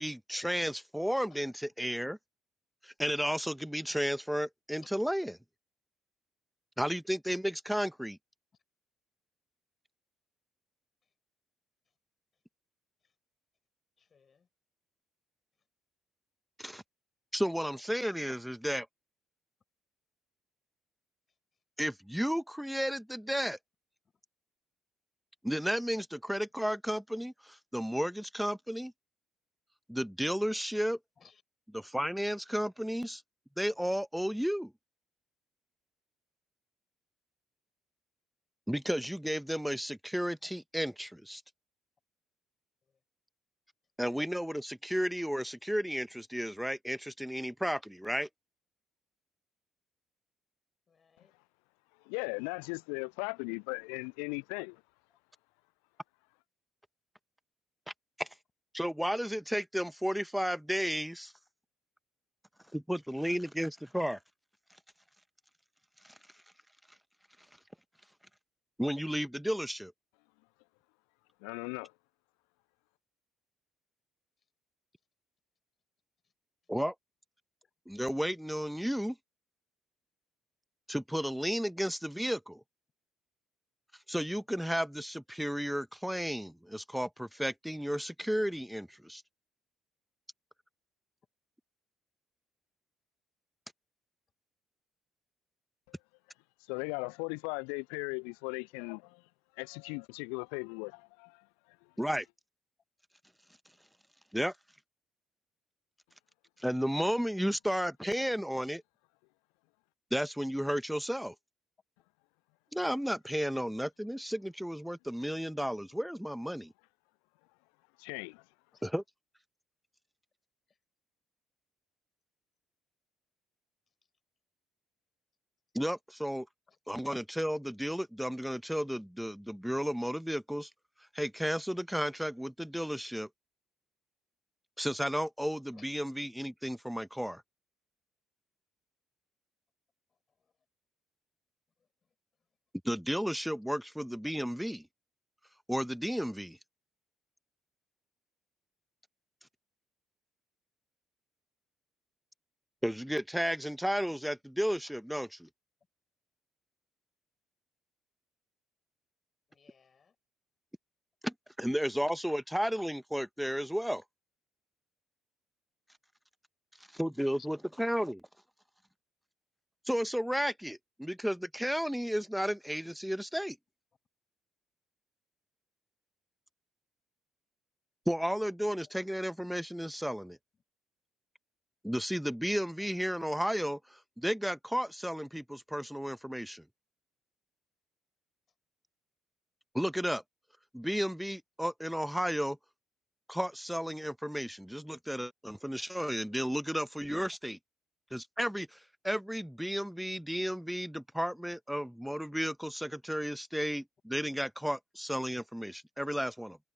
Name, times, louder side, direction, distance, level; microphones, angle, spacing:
voice 1, 0.0-2.2 2.8-5.4 6.8-8.2 16.6-16.8 17.3-18.9 21.8-23.6 25.4-28.9 29.9-31.0 31.7-33.2 33.6-34.7 38.7-41.4 44.0-48.3 58.2-58.3 58.7-61.3 62.7-64.2 68.8-69.9 76.7-76.9 77.9-79.1 80.9-82.6 84.1-89.2 102.0-102.2 104.3-104.5 106.6-108.8 110.1-111.3 112.7-116.7 118.8-119.0 125.7-126.4 126.9-130.7 131.1-133.3 134.8-137.4 142.8-144.8 145.7-146.6 152.8-155.5 161.2-164.0 166.9-168.2 169.9-173.6 178.0-180.4 181.8-183.8 184.2-186.6 189.7-190.2 190.7-192.6 193.3-197.6 198.1-198.8 199.0-206.6, equal, ahead, 1.6 m, -33 dB
voice 2, 14.0-14.5 18.1-18.4 31.2-31.4 50.9-51.3 115.2-115.3 118.7-118.8 126.7-126.8 135.7-135.8 144.2-144.3 159.5-160.1 167.4-167.5 178.8-178.9 182.8-182.9, left 6 dB, 40° left, 7.6 m, -59 dB
voice 3, 52.0-54.8 71.4-71.9 95.9-96.0 96.7-99.2 99.6-101.4 118.0-118.4, left 38 dB, 70° left, 0.5 m, -38 dB
figure-of-eight pair, 45°, 0 cm